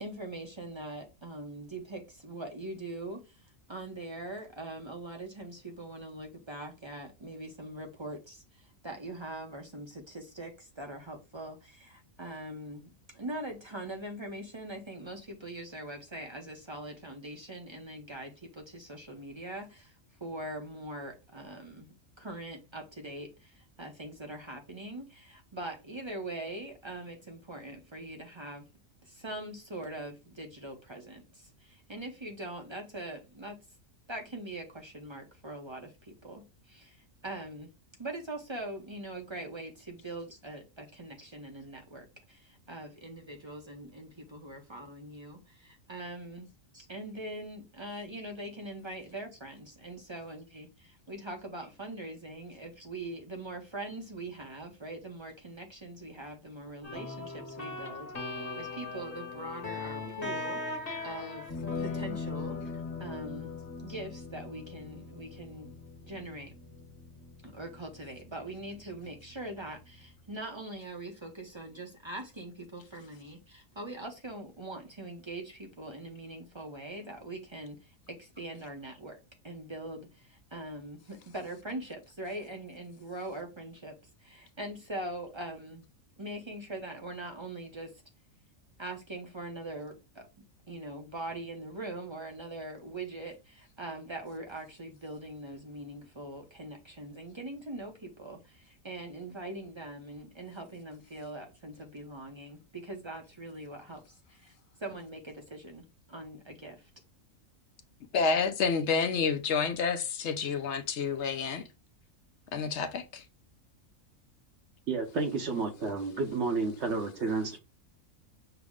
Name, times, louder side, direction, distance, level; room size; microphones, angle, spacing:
voice 1, 0.0-3.4 3.7-19.9 20.2-28.7 29.0-33.6 34.1-37.7 38.0-46.5 46.7-62.6 63.0-63.5 63.8-65.7 66.1-66.5 67.4-77.8 78.1-79.2 79.4-85.9 86.2-87.9 88.8-90.3 90.7-104.0 104.3-104.5 104.8-106.9, right 1 dB, 30° right, 0.6 m, -42 dB
sound 1, 56.8-70.3, left 3 dB, 45° left, 1.3 m, -40 dB
voice 2, 108.1-111.6 112.5-113.2, left 5 dB, 65° left, 0.8 m, -29 dB
voice 3, 114.9-117.6, right 4 dB, 60° right, 1.0 m, -31 dB
5.7 x 2.0 x 3.5 m
omnidirectional pair, 1.4 m